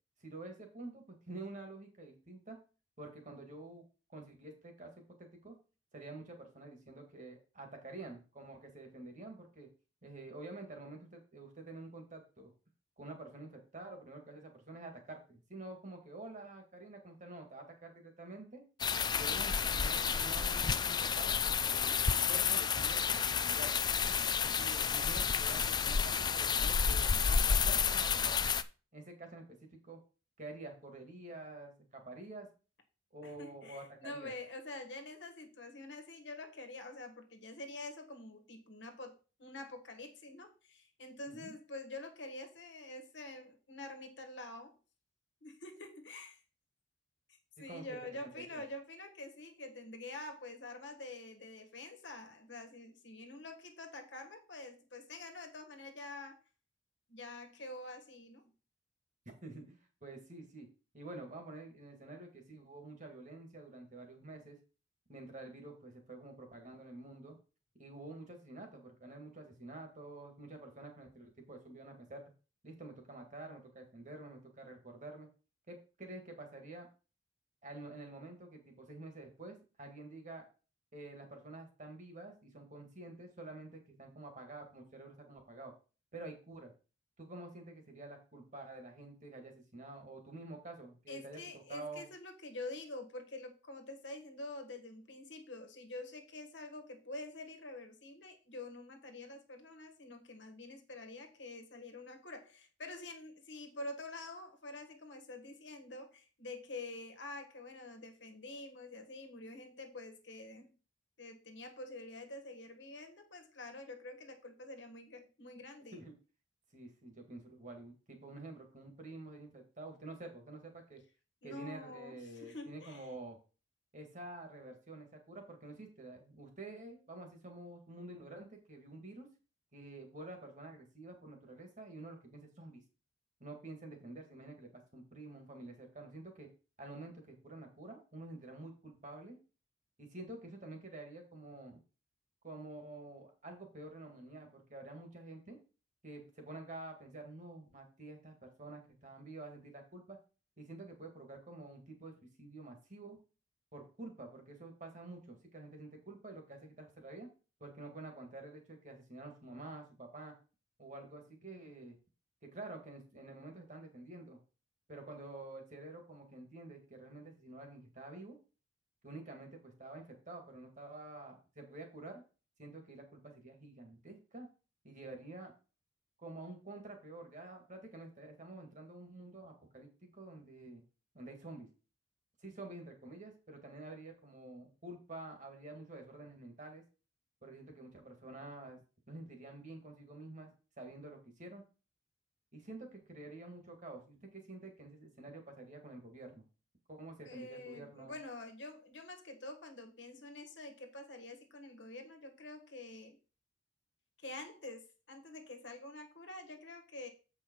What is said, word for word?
Si lo ves ese punto, pues tiene una lógica distinta, porque cuando yo conseguí este caso hipotético, serían muchas personas diciendo que atacarían, como que se defenderían, porque eh, obviamente al momento usted, usted tiene un contacto con una persona infectada, lo primero que hace esa persona es atacarte. Si no, como que, hola Karina, ¿cómo estás? No, te va a atacar directamente. En ese caso en específico, ¿qué harías? ¿Correrías? ¿Escaparías? ¿O, o atacarías? No, ve, o sea, ya en esa situación así yo lo quería, o sea, porque ya sería eso como tipo una, un apocalipsis, ¿no? Entonces, uh-huh. pues yo lo que haría es, es eh, una ermita al lado. Sí, yo, yo opino, yo opino que sí, que tendría pues armas de, de defensa. O sea, si, si viene un loquito a atacarme, pues, pues tenga, ¿no? De todas maneras ya, ya quedó así, ¿no? Pues sí, sí. Y bueno, vamos a poner en el escenario que sí, hubo mucha violencia durante varios meses, mientras el virus pues se fue como propagando en el mundo, y hubo muchos asesinatos, porque van a haber muchos asesinatos, muchas personas con el estereotipo de zombie van a pensar, listo, me toca matar, me toca defenderme, me toca recordarme. ¿Qué crees que pasaría en el momento que tipo seis meses después alguien diga, eh, las personas están vivas y son conscientes, solamente que están como apagadas, como su cerebro está como apagado, pero hay cura? ¿Tú cómo sientes que sería la culpa de la gente que haya asesinado? O tu mismo caso. Que es, que, tocado... es que eso es lo que yo digo, porque lo, como te estaba diciendo desde un principio, si yo sé que es algo que puede ser irreversible, yo no mataría a las personas, sino que más bien esperaría que saliera una cura. Pero si, si por otro lado fuera así como estás diciendo, de que, ah, que bueno, nos defendimos y así, murió gente pues que... que tenía posibilidades de seguir viviendo, pues claro, yo creo que la culpa sería muy, muy grande. Sí, sí, yo pienso igual. Tipo, un ejemplo, que un primo es infectado, usted no sepa, usted no sepa que, que no. tiene, eh, tiene como esa reversión, esa cura, porque no existe. Usted, vamos a decir, somos un mundo ignorante que vio un virus que vuelve a personas agresivas por naturaleza y uno de los que piensa es zombies. No piensa en defenderse, imagina que le pasa a un primo, un familiar cercano. Siento que al momento que curan la cura, uno se sentirá muy culpable y siento que eso también crearía como, como algo peor en la humanidad, porque habrá mucha gente que se ponen acá a pensar, no, maté a estas personas que estaban vivas, a sentir la culpa, y siento que puede provocar como un tipo de suicidio masivo por culpa, porque eso pasa mucho, sí, que la gente siente culpa y lo que hace es quitarse la vida, porque no pueden aguantar el hecho de que asesinaron a su mamá, a su papá, o algo así que, que claro, que en, en el momento se están defendiendo, pero cuando el cerebro como que entiende que realmente asesinó a alguien que estaba vivo, que únicamente pues estaba infectado, pero no estaba, se podía curar, siento que la culpa sería gigantesca y llevaría como a un contra peor. Ya prácticamente estamos entrando a un mundo apocalíptico donde, donde hay zombies. Sí, zombies entre comillas, pero también habría como culpa, habría muchos desórdenes mentales, porque siento que muchas personas no se sentirían bien consigo mismas sabiendo lo que hicieron, y siento que crearía mucho caos. ¿Y usted qué siente que en ese escenario pasaría con el gobierno? ¿Cómo se defendería eh, el gobierno? Bueno, yo, yo más que todo cuando pienso en eso de qué pasaría así con el gobierno, yo creo que que antes, antes de que salga una cura, yo creo que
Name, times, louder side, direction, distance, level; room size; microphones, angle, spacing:
voice 1, 0.2-2.6 3.0-3.8 4.1-5.5 5.9-9.7 10.0-12.5 13.0-18.6 19.1-23.7 24.2-28.4 28.9-30.0 30.4-32.5 33.1-34.3 41.3-41.5 47.7-48.6 59.4-60.7 60.9-64.6 65.1-67.4 67.8-72.3 72.6-75.3 75.7-76.9 77.6-80.4 80.9-85.7 86.1-86.7 87.2-92.1 115.9-116.1 116.7-121.0 121.4-123.4 123.9-129.3 129.7-132.8 133.4-136.5 136.8-139.4 140.0-141.8 142.4-145.6 146.0-150.2 150.6-152.1 152.4-153.2 153.7-157.3 157.6-160.4 160.8-162.0 162.4-164.4 164.9-168.4 169.0-172.2 172.6-174.5 174.8-175.5 176.2-180.8 181.1-181.7 182.4-186.8 187.4-191.6 192.5-196.4 196.9-198.2, right 2 dB, 40° right, 2.0 m, -49 dB
sound 1, 18.8-28.6, left 6 dB, 25° left, 0.3 m, -31 dB
voice 2, 33.2-44.8 45.4-46.4 47.3-56.4 57.1-58.5 91.1-110.7 111.2-116.0 121.4-123.1 197.2-203.2 204.2-207.1, left 2 dB, 70° left, 1.6 m, -47 dB
7.7 x 5.0 x 4.6 m
head